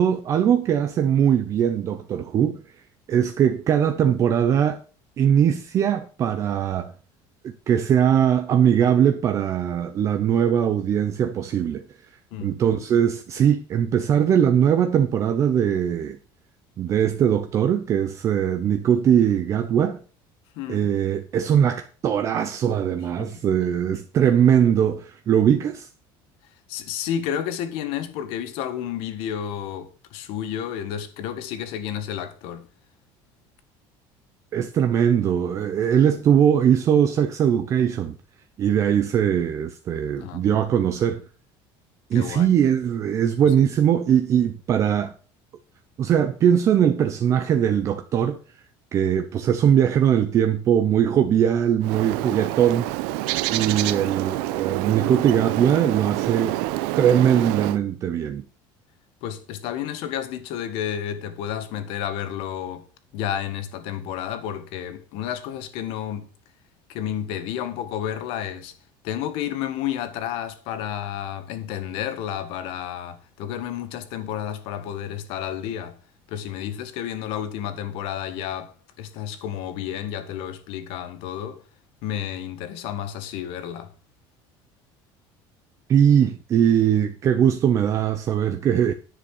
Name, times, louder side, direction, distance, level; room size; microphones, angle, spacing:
voice 1, 0.0-2.6 3.1-4.8 5.2-6.9 7.4-11.8 12.4-16.2 16.8-20.0 20.7-25.9 34.5-38.2 38.6-41.2 42.1-45.1 46.0-48.4 48.9-52.9 53.5-56.6 57.0-58.4 85.9-88.9, right 9 dB, 30° right, 0.7 m, -20 dB
voice 2, 20.6-20.9 23.2-23.3 23.6-23.7 26.7-32.7 40.1-40.5 42.1-42.5 43.4-43.5 59.2-62.8 63.1-66.3 66.9-68.7 69.0-76.0 76.3-78.7 79.0-81.6 82.0-83.9, left 10 dB, 60° left, 1.6 m, -31 dB
Bird, 51.8-57.8, right 17 dB, 90° right, 0.7 m, -27 dB
10.5 x 6.8 x 6.5 m
cardioid pair, 180°, 11 cm